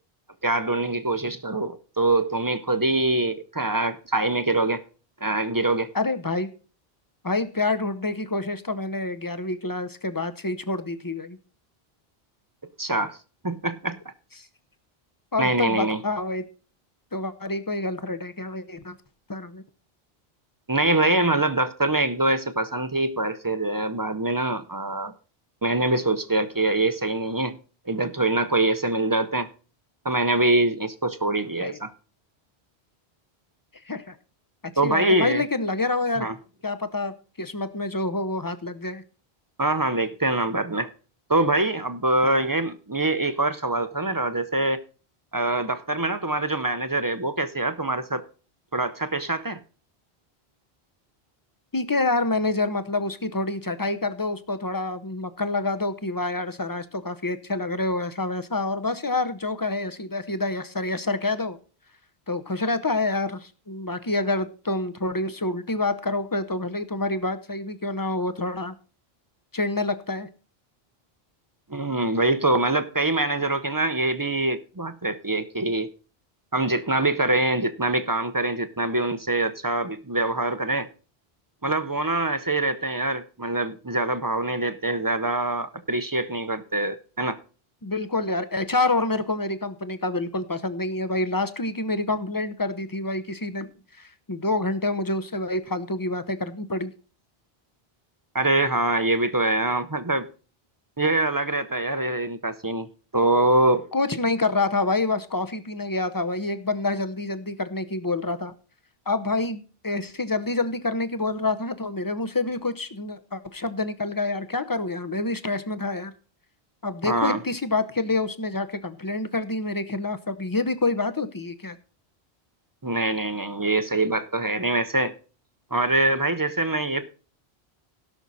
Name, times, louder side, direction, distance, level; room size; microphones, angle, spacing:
voice 1, 0.4-4.8 5.2-5.9 12.8-13.2 13.4-14.0 15.4-16.0 20.7-25.1 25.6-27.6 27.9-29.5 30.0-31.9 34.8-35.4 36.2-36.3 39.6-40.9 41.3-44.8 45.3-48.2 48.7-49.6 71.7-75.9 76.5-80.9 81.6-87.4 98.3-100.3 101.0-102.9 103.1-103.9 117.0-117.4 122.8-125.1 125.7-127.1, right 2 dB, 25° right, 0.6 m, -24 dB
voice 2, 5.9-6.5 7.2-11.4 15.3-16.5 17.1-18.9 19.3-19.6 31.6-31.8 33.9-34.1 34.8-36.3 36.6-37.1 37.4-39.0 42.2-42.4 51.7-61.6 62.3-68.7 69.5-70.3 87.8-93.7 94.0-96.9 103.9-108.5 109.1-116.1 116.8-121.8, left 2 dB, 25° left, 0.7 m, -27 dB
17.0 x 6.3 x 4.1 m
omnidirectional pair, 1.1 m